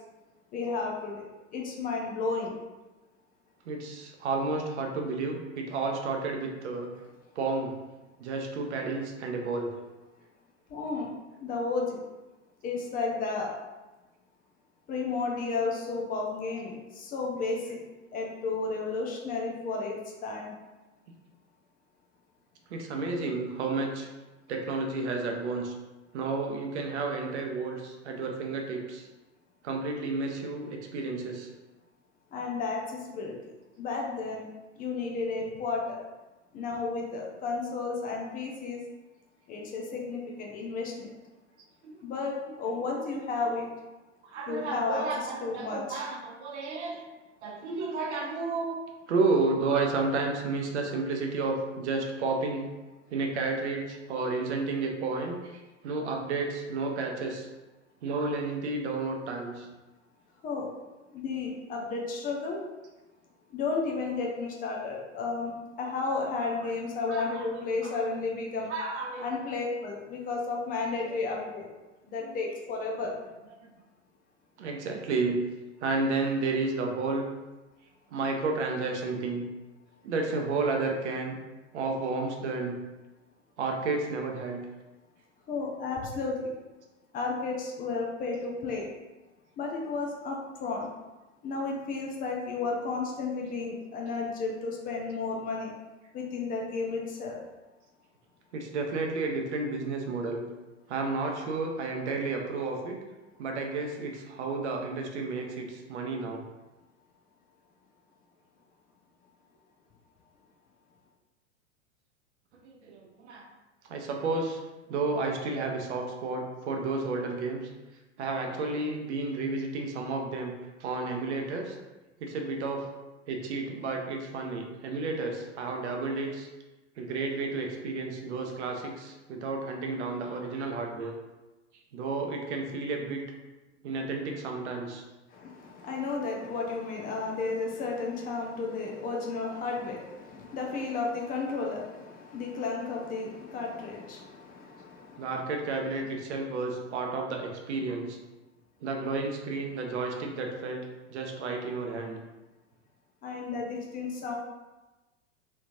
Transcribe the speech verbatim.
we have today. It's mind blowing. It's almost hard to believe it all started with a palm, just two paddles and a ball. Hmm, the O G. It's like the primordial soup of gaming. So basic and too revolutionary for its time. It's amazing how much technology has advanced. Now you can have entire worlds at your fingertips, completely immersive experiences. And accessibility. Back then, you needed a quarter. Now, with the consoles and P Cs, it's a significant investment. But uh, once you have it, you have access to much. True, though I sometimes miss the simplicity of just popping in a cartridge or inserting a coin. No updates, no patches, no lengthy download times. Oh, the update struggle? Don't even get me started. Um, I have had games I wanted to play suddenly become unplayable because of mandatory update that takes forever. Exactly. And then there is the whole microtransaction thing. That's a whole other can of worms that arcades never had. Oh, absolutely. Arcades were pay to play, but it was upfront. Now it feels like you are constantly being nudged to spend more money within the game itself. It's definitely a different business model. I am not sure I entirely approve of it, but I guess it's how the industry makes its money now. I suppose, though I still have a soft spot for those older games, I have actually been revisiting some of them on emulators. It's a bit of a cheat, but it's funny. Emulators, I have dabbled, it's a great way to experience those classics without hunting down the original hardware, though it can feel a bit inauthentic sometimes. I know that what you mean. Uh, there is a certain charm to the original hardware, the feel of the controller, the clunk of the cartridge. The arcade cabinet itself was part of the experience. The glowing screen, the joystick that felt just right in your hand. And the distinct sound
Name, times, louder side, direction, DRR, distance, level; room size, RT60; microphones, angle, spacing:
voice 1, 0.5-1.2 1.5-2.5 10.7-11.1 11.4-12.0 12.6-13.5 14.9-17.8 18.1-20.0 20.2-20.5 32.3-33.4 33.8-34.5 34.8-36.0 36.5-38.8 39.5-41.1 42.0-43.7 44.5-45.0 45.4-46.0 60.4-60.7 61.1-62.6 63.5-65.5 65.8-68.7 69.2-71.7 72.1-73.1 85.5-86.5 87.1-88.8 89.6-90.9 91.4-95.7 96.1-97.4 135.3-145.3 153.2-154.3, left 4 dB, 25° left, -1 dB, 0.5 m, -33 dB
voice 2, 3.7-6.9 7.3-7.8 8.2-9.7 22.7-24.1 24.5-25.7 26.1-29.1 29.6-31.5 39.6-39.7 41.8-42.8 43.4-43.5 44.3-47.0 47.4-52.7 53.1-57.5 58.0-59.7 66.2-66.7 67.1-68.1 68.7-69.3 71.1-71.2 72.2-73.4 74.6-75.4 75.8-77.3 78.1-79.4 80.0-81.4 81.7-82.7 83.6-84.6 98.5-100.5 100.9-103.0 103.4-106.4 112.6-113.5 113.9-114.6 114.9-117.7 118.2-120.5 120.8-121.8 122.2-122.9 123.3-126.5 127.0-131.1 131.9-133.2 133.8-135.0 145.2-148.2 148.8-152.2 153.5-153.6, right 3 dB, 65° right, 2 dB, 0.7 m, -32 dB
3.3 x 3.0 x 2.5 m, 1.1 s
figure-of-eight pair, 95°, 37 cm